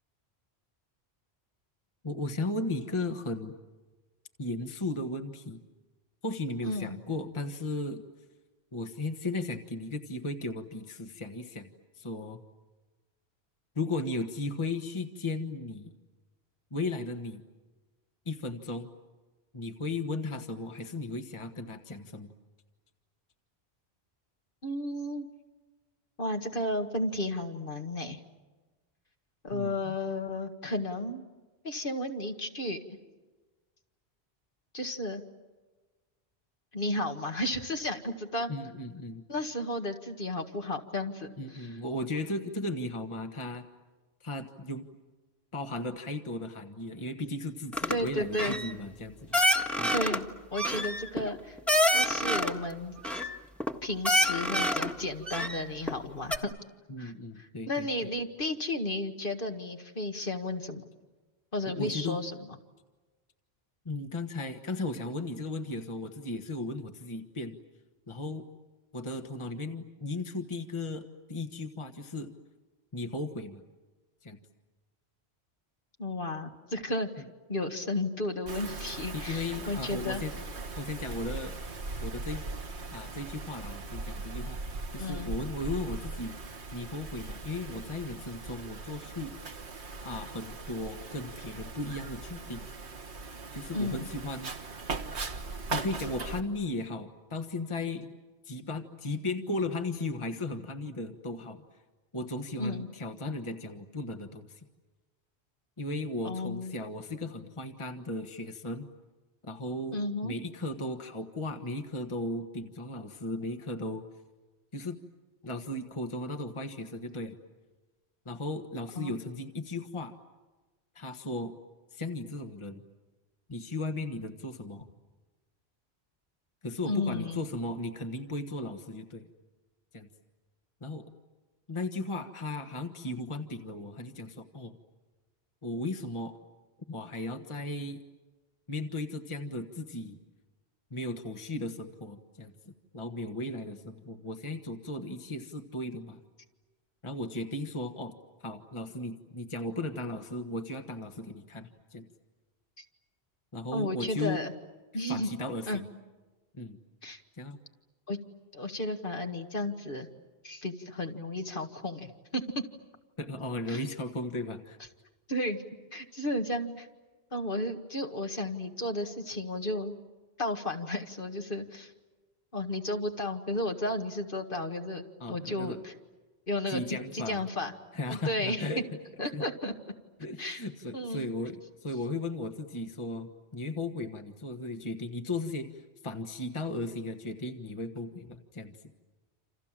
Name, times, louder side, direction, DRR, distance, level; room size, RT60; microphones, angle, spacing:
voice 1, 2.0-3.6 4.4-5.6 6.2-8.0 8.7-11.7 12.0-12.4 13.7-15.9 16.7-17.4 18.2-18.9 19.5-22.3 29.5-30.0 38.5-39.2 41.4-43.7 44.2-44.9 45.5-49.4 49.8-49.9 56.9-57.9 61.7-62.2 63.8-67.6 68.1-68.5 68.9-72.3 72.9-73.6 74.2-74.4 79.1-80.3 80.8-81.6 82.0-82.5 82.9-84.6 84.9-86.4 86.7-89.3 90.0-92.7 93.5-94.5 95.7-98.1 98.4-101.6 102.1-104.6 105.8-108.9 109.4-114.0 114.7-115.0 115.4-117.4 118.2-120.1 120.9-121.5 121.9-122.8 123.5-124.9 126.6-129.3 129.9-130.1 130.8-131.1 131.7-134.8 135.6-136.4 136.9-138.0 138.7-140.2 140.9-146.2 147.0-148.1 148.4-152.1 153.5-154.4 155.1-155.8 156.5-156.8 157.4-157.6 163.2-164.8 175.2-175.8 176.7-177.5 177.9-178.8 179.3-179.4 180.2-181.5 181.8-188.7, left 2 dB, 30° left, 6 dB, 1.4 m, -36 dB
voice 2, 6.6-7.0 24.6-25.3 26.2-28.2 29.4-31.2 31.6-32.8 34.7-35.2 36.7-38.5 39.3-41.8 47.9-48.5 49.9-51.6 51.9-53.0 53.8-56.5 57.0-60.8 61.5-62.4 76.0-77.2 77.5-80.2 85.0-85.3 93.7-94.1 102.6-102.9 106.2-106.8 109.9-110.3 119.0-119.1 126.8-127.4 152.8-152.9 153.7-154.5 154.9-155.3 155.7-155.8 157.0-157.2 158.1-158.2 158.5-160.1 160.4-162.4 163.7-163.8 165.3-165.6 165.9-166.9 167.3-170.0 170.4-171.9 172.5-175.9 176.5-177.7 178.1-178.7 179.2-179.7 180.4-180.6 180.9-181.3, left 1 dB, 55° left, 4 dB, 2.0 m, -33 dB
sound 1, 47.7-48.0 48.3-48.7 49.3-50.2 50.5-52.6 53.0-53.7 54.0-54.9 55.3-56.0 56.3-56.4, equal, ahead, 1.6 m, -27 dB
Wind, 78.5-96.4, right 3 dB, 80° right, 1.9 m, -39 dB
29.0 x 27.5 x 7.5 m, 1.2 s
omnidirectional pair, 1.1 m